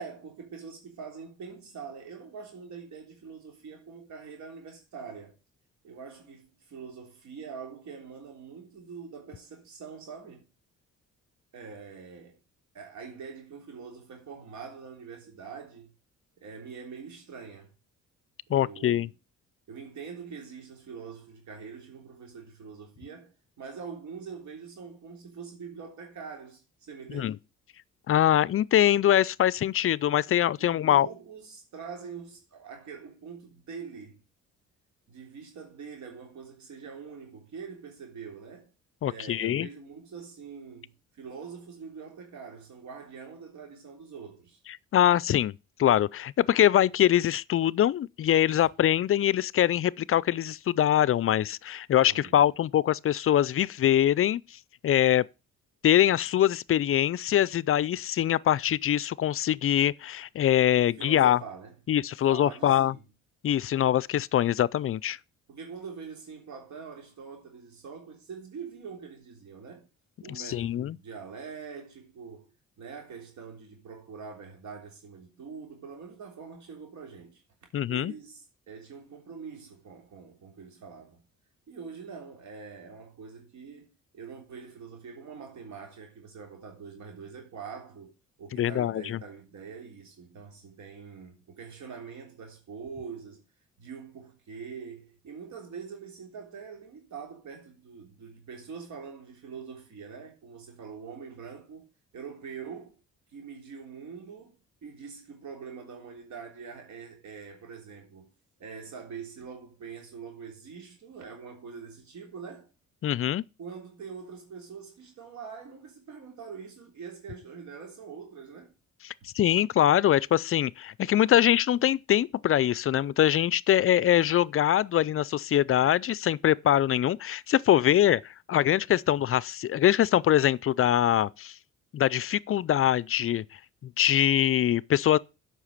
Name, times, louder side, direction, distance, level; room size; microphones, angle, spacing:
voice 1, 0.0-5.4 5.8-10.4 11.5-12.4 12.7-15.9 16.4-17.7 18.5-19.1 19.7-27.4 30.6-34.2 35.1-38.7 39.0-44.6 52.0-52.4 61.0-61.8 62.3-63.1 65.5-69.9 70.2-77.4 77.9-81.2 81.7-88.1 88.4-93.4 93.8-103.0 103.3-108.3 108.6-112.7 113.6-118.7, right 6 dB, 70° right, 3.4 m, -44 dB
voice 2, 18.5-19.1 27.1-27.4 28.1-31.1 39.0-39.7 44.9-54.4 54.8-55.3 55.8-61.4 61.9-62.9 63.4-65.2 70.4-71.0 77.7-78.1 88.6-89.2 113.0-113.4 119.2-131.5 131.9-133.4 133.8-135.2, left 11 dB, 45° left, 0.4 m, -23 dB
8.2 x 5.8 x 7.4 m
cardioid pair, 90°, 30 cm